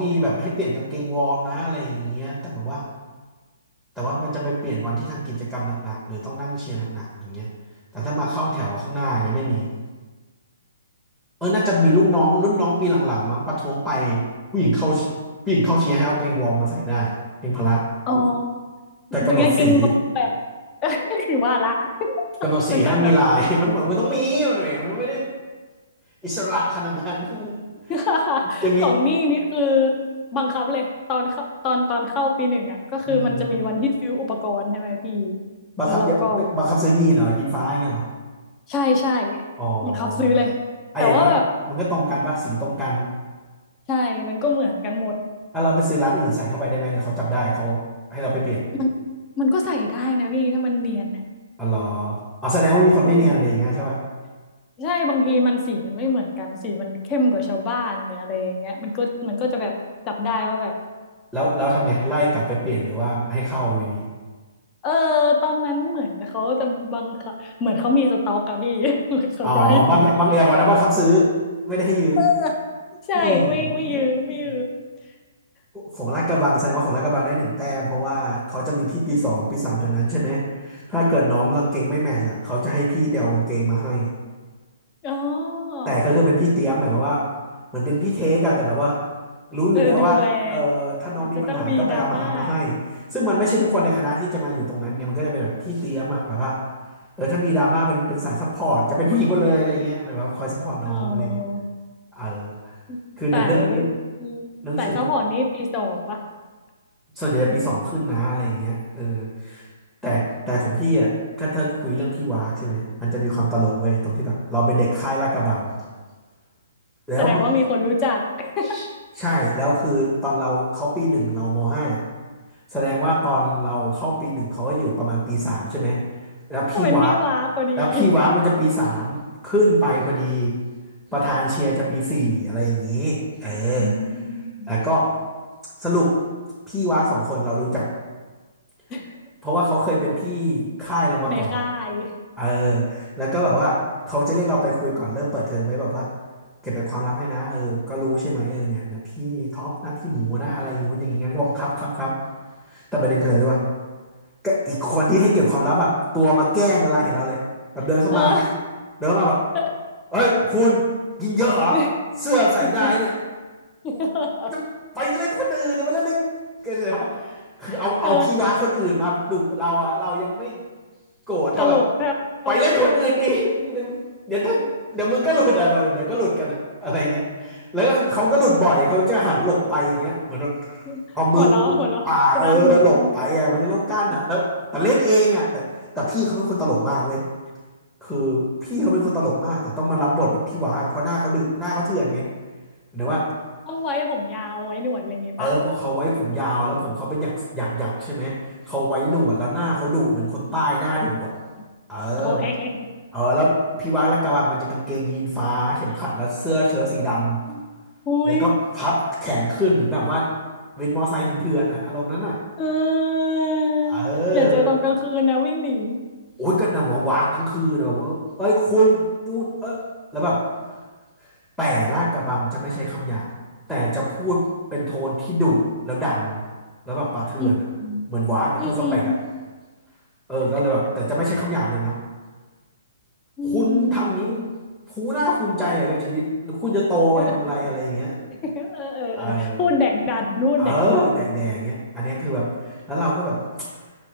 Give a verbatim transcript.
มีแบบให้เปลี่ยนกางเกงวอร์มนะอะไรอย่างเงี้ยแต่แบบว่าแต่ว่ามันจะไปเปลี่ยนวันที่ทำกิจกรรมหนักๆหรือต้องนั่งเชียร์หนักๆอย่างเงี้ยแต่ถ้ามาเข้าแถวข้างหน้ายังไม่มีเออน่าจะมีลูกน้องรุ่นน้องปีหลังๆมั้งประท้วงไปผู้หญิงเข้าผู้หญิงเข้าเชียร์ให้เอากางเกงวอร์มมาใส่ได้เป็นพละอ๋อแต่กำหนดสีแบบถือว่าละกำหนดสีห้ามมีลายมันเหมือนมันต้องมีเลยมันไม่ได้อิสระขนาดนั้นของนี่นี่คือบังคับเลยตอนตอนตอนเข้าปีหนึ่งอ่ะก็คือมันจะมีวันที่ฟิวอุปกรณ์ใช่ไหมพี่บังคับบังคับซื้อนี่เหรอยิงฟ้าเงี้ยใช่ใช่บังคับซื้อเลยแต่ว่าแบบมันก็ตรงกันป่ะสีตรงกันใช่มันก็เหมือนกันหมดถ้าเราไปซื้อร้านอื่นใส่เข้าไปได้ไหมเนี่ยเขาจับได้เขาให้เราไปเปลี่ยนมันมันก็ใส่ได้นะพี่ถ้ามันเนียนอ่ะอ๋อเหรออ๋อแสดงว่ามีคนไม่เนียนอะไรอย่างเงี้ยใช่ป่ะใช่บางทีมันสีมันไม่เหมือนกันสีมันเข้มกว่าชาวบ้านหรืออะไรอย่างเงี้ยมันก็มันก็จะแบบจับได้ว่าแบบแล้วแล้วทำไงไล่กลับไปเปลี่ยนหรือว่าให้เข้าเลยเออตอนนั้นเหมือนเขาจะบังคับเหมือนเขามีสต็อกกับพี่อ๋อบางบางอย่างวันนั้นว่าเขาซื้อไม่ได้ให้ยืมใช่ไม่ไม่ยืมไม่ยืมของลาดกระบังแสดงว่าของลาดกระบังได้หนึ่งแต้มเพราะว่าเขาจะมีที่ปีสองปีสามเท่านั้นใช่ไหมถ้าเกิดน้องกางเกงไม่แมทช์เขาจะให้พี่เดียวกางเกงมาให้แต่ก็เรื่องเป็นพี่เตี้ยหมายความว่าเหมือนเป็นพี่เทกันแต่แบบว่ารู้อยู่แล้วว่าเออถ้าน้องมีปัญหาก็ไปเอามาให้ซึ่งมันไม่ใช่ทุกคนในคณะที่จะมาอยู่ตรงนั้นเนี่ยมันก็จะเป็นแบบพี่เตี้ยมากแบบว่าเออถ้ามีดราม่าเป็นเป็นสายซัพพอร์ตจะเป็นผู้หญิงคนเลยอะไรเงี้ยแบบว่าคอยซัพพอร์ตน้องอะไรเออคือในเรื่องสายซัพพอร์ตนี้ปีสองปะส่วนใหญ่ปีสองขึ้นนะอะไรเงี้ยเออแต่แต่ของพี่อ่ะก็ถ้าคุยเรื่องที่วาใช่ไหมมันจะมีความตลกเว้ยตรงที่แบบเราเป็นเด็กค่ายลาดกระบังแสดงว่ามีคนรู้จักใช่แล้วคือตอนเราเข้าปีหนึ่งเราม.ห้าแสดงว่าตอนเราเข้าปีหนึ่งเขาก็อยู่ประมาณปีสามใช่ไหมแล้วพี่วาแล้วพี่วามันจะปีสามขึ้นไปพอดีประธานเชียร์จะปีสี่อะไรอย่างนี้เออแล้วก็สรุปพี่วาสองคนเรารู้จักเพราะว่าเขาเคยเป็นพี่ค่ายเรามาก่อนเออแล้วก็แบบว่าเขาจะเรียกเราไปคุยก่อนเริ่มเปิดเทอมไว้แบบว่าเก็บเป็นความลับให้นะเออก็รู้ใช่ไหมเออเนี่ยนะพี่ท็อปนะพี่หมูนะอะไรอย่างเงี้ยอย่างเงี้ยบอกครับครับครับแต่ประเด็นคืออะไรด้วยก็อีกคนที่ให้เก็บความลับแบบตัวมาแกล้งอะไรอย่างเราเลยแบบเดินเข้ามาเดินมาแบบเฮ้ยคุณกินเยอะเหรอเสื้อใส่ได้เนี่ยไปเล่นคนอื่นจะมาเล่นเล่นกันเลยคือเอาเอาขี้ว้าคนอื่นมาดุเราอะเรายังไม่โกรธเราไปเล่นคนอื่นดิเดี๋ยวเดี๋ยวมึงก็หลุดอะไรเดี๋ยวก็หลุดกันอะไรเนี่ยแล้วเขาก็หลุดบ่อยเขาจะหันหลบไปอย่างเงี้ยเหมือนเอามือป่าเออหลบไปอะมันจะลบกั้นอะแล้วแต่เล่นเองอะแต่แต่พี่เขาเป็นคนตลกมากเลยคือพี่เขาเป็นคนตลกมากแต่ต้องมารับบทพี่หวานเพราะหน้าเขาดึงหน้าเขาเถื่อนไงหรือว่าต้องไว้ผมยาวไว้หนวดอะไรเงี้ยเออเขาไว้ผมยาวแล้วผมเขาเป็นหยักหยักหยักใช่ไหมเขาไว้หนวดแล้วหน้าเขาดูเหมือนคนใต้หน้าดูอ่ะเออเออแล้วพี่วานแล้วกระบะมันจะกางเกงยีนฟ้าเข็มขัดแล้วเสื้อเชิ้ตสีดำแล้วก็พับแขนขึ้นแบบว่าเป็นมอไซค์เพื่อนอะอารมณ์นั้นอ่ะเอออย่าเจอตอนกลางคืนนะวิ่งหนีโอ้ยก็นำมาวางทั้งคืนเลยว่าเอ้ยคุณดูเออแล้วแบบแต่ลาดกระบังจะไม่ใช้คำหยาบแต่จะพูดเป็นโทนที่ดุแล้วดังแล้วแบบปาเถื่อนเหมือนวาร์ปคือสเปกเออก็เลยแบบแต่จะไม่ใช้คำหยาบเลยนะคุณทำนี้ผู้น่าภูมิใจอะไรชีวิตคุณจะโตไปทำอะไรอะไรอย่างเงี้ยพูดแดกดันนู่นแดกแดกแดกเงี้ยอันนี้คือแบบแล้วเราก็แบบ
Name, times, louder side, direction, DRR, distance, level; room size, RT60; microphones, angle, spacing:
voice 1, 0.0-2.8 4.0-7.5 7.9-9.7 11.4-14.2 14.5-15.1 15.5-17.1 17.4-17.9 19.1-19.9 22.4-25.3 26.2-27.7 28.6-28.9 33.1-33.6 35.8-38.1 39.6-40.2 40.9-41.4 41.7-43.1 45.5-47.8 48.1-48.7 51.6-54.0 61.3-64.0 69.4-71.4 71.7-72.3 73.2-74.1 75.7-84.1 85.8-87.3 87.7-89.0 89.5-96.6 97.2-101.4 102.2-102.6 103.2-103.9 104.6-105.1 107.1-109.6 110.0-115.7 117.1-117.5 118.7-118.8 119.2-122.0 122.7-126.0 126.5-127.2 127.8-130.6 131.1-134.0 134.7-135.2 135.8-136.2 136.7-137.9 139.4-141.6 142.4-146.1 146.6-152.2 152.7-153.6 154.4-157.4 157.7-158.4 159.0-159.5 160.1-160.9 161.2-161.8 162.2-163.1 163.9-164.0 164.5-164.6 164.9-166.2 166.6-170.6 171.3-171.8 172.5-174.0 174.3-180.9 181.1-185.7 185.9-187.3 188.0-192.3 192.9-193.3 195.4-201.3 201.9-202.5 203.1-207.4 208.3-210.3 210.8-212.4 213.8-214.7 216.4-219.8 220.1-220.4 221.6-223.3 223.7-226.4 226.9-227.6 228.1-229.1 230.3-232.0 233.4-234.5 235.0-238.2 239.1-239.6 240.6-243.4, equal, ahead, -7 dB, 0.9 m, -22 dB
voice 2, 18.1-18.6 19.2-20.3 20.8-22.2 22.7-23.1 27.9-30.0 30.3-35.3 35.8-36.4 38.7-39.4 39.8-40.6 41.0-41.5 43.9-45.2 48.7-49.1 49.4-51.2 53.0-53.4 54.8-59.7 60.0-60.7 64.8-70.1 72.2-72.5 73.1-74.6 79.1-79.2 85.0-85.9 89.7-90.6 91.2-92.6 100.9-101.6 102.9-103.0 103.3-103.9 104.2-104.5 104.8-106.2 117.2-118.8 126.7-128.1 133.8-134.7 138.9-139.1 141.3-142.1 158.1-158.5 159.5-159.7 161.7-161.9 162.8-162.9 163.8-164.5 167.7-167.8 168.0-168.3 171.6-172.1 172.4-173.1 180.9-181.0 181.3-182.0 182.3-183.1 193.7-195.5 202.2-202.9 207.5-207.6 208.1-208.5 212.6-214.1 214.3-216.0 227.4-227.5 227.8-228.0 228.6-229.2 233.4-234.0 237.2-237.3 238.3-241.2, left 3 dB, 25° left, 1 dB, 0.7 m, -23 dB
5.1 x 2.9 x 3.4 m, 1.3 s
hypercardioid pair, 135°, 0 cm